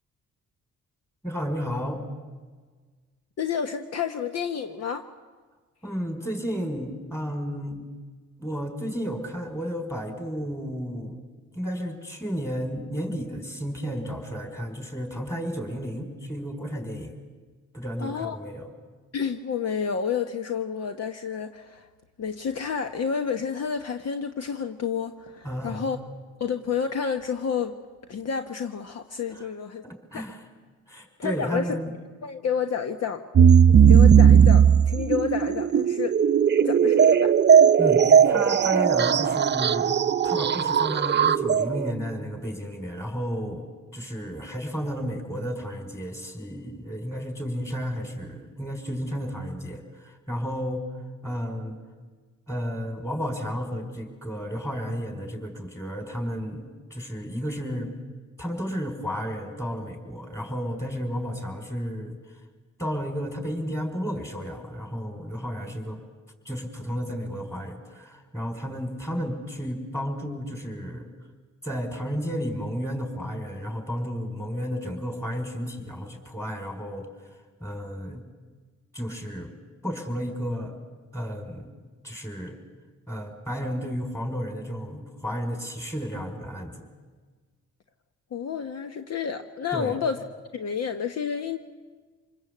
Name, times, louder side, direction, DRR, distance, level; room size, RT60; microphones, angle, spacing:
voice 1, 1.2-2.0 5.8-7.9 8.4-11.2 11.5-17.2 17.7-18.7 25.4-25.9 29.3-29.5 29.8-30.4 30.9-31.9 37.8-50.8 51.2-51.8 52.5-57.9 58.4-62.2 62.8-66.0 66.5-71.1 71.6-77.1 77.6-78.2 78.9-79.5 79.8-80.8 81.1-81.7 82.0-82.6 83.1-86.9 89.7-90.0, equal, 10° left, 5 dB, 5.4 m, -32 dB
voice 2, 3.4-5.0 18.0-18.4 19.1-21.9 22.2-26.0 26.4-27.7 28.1-29.8 30.1-30.2 31.2-31.7 32.2-36.1 36.6-37.3 88.3-90.2 90.5-91.6, left 7 dB, 55° left, 7 dB, 1.3 m, -30 dB
sound 1, 33.4-41.9, right 7 dB, 35° right, 0.7 m, -17 dB
27.0 x 20.5 x 8.6 m, 1.4 s
cardioid pair, 90°, 30 cm